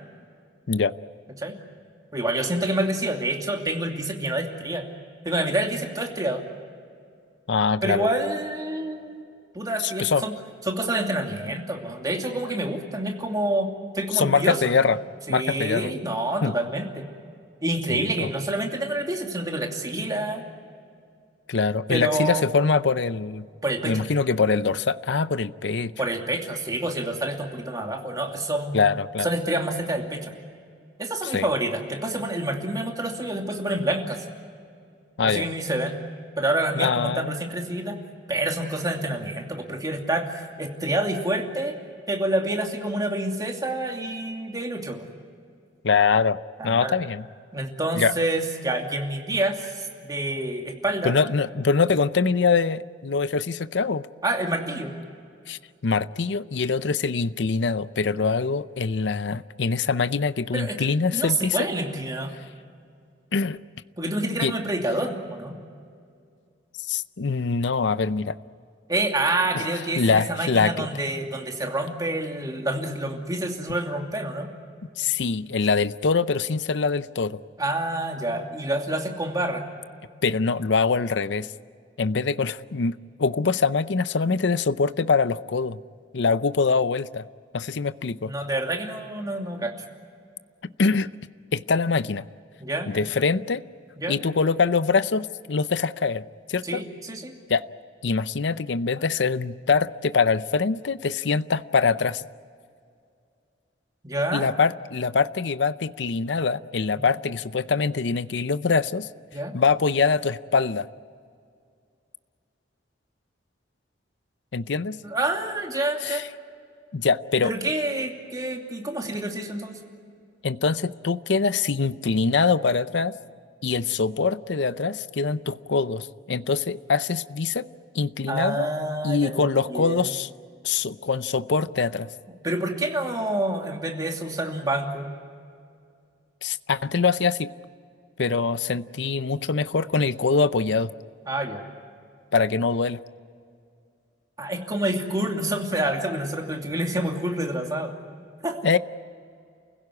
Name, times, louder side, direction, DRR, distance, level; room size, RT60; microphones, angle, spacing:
voice 1, 2.1-4.8 5.2-6.4 7.8-9.2 9.5-10.3 10.7-13.7 13.9-14.6 15.3-17.1 17.6-20.4 21.9-22.4 23.6-24.0 26.0-28.8 29.2-30.3 31.0-34.2 35.2-36.0 36.4-38.0 38.3-41.7 42.1-45.0 46.6-47.0 47.5-51.1 54.2-54.9 60.5-62.3 64.0-65.6 68.9-74.5 77.6-79.6 88.2-89.9 92.6-92.9 94.0-94.2 96.6-97.3 104.0-104.5 106.9-107.0 109.3-109.6 115.0-116.2 117.4-119.8 128.3-130.1 132.4-135.1 141.3-141.6 144.4-147.9 148.4-148.6, right 1 dB, 20° right, 2 dB, 2.7 m, -27 dB
voice 2, 7.5-8.1 9.8-10.2 14.1-15.0 15.3-15.9 16.4-16.5 17.9-18.3 21.5-23.5 23.8-25.9 28.7-29.3 31.2-31.5 35.2-35.4 36.7-37.4 45.8-46.4 46.6-47.2 47.9-48.1 51.0-54.0 55.5-61.6 63.3-63.6 64.4-64.5 66.9-68.4 69.5-69.6 70.0-71.0 75.0-77.4 80.2-81.5 82.0-82.9 83.2-85.8 86.1-87.2 87.5-88.3 90.8-91.1 91.5-92.2 92.9-93.6 94.1-96.2 96.5-96.8 97.5-97.6 98.0-102.2 104.3-109.1 109.5-110.9 114.5-115.0 116.0-116.2 116.9-117.5 120.4-123.1 123.6-127.7 127.9-128.7 129.0-130.3 130.6-132.1 136.4-137.5 138.2-140.9 142.3-143.0 148.6-148.8, left 5 dB, 70° left, 15 dB, 0.6 m, -23 dB
29.5 x 16.5 x 9.6 m, 2.3 s
head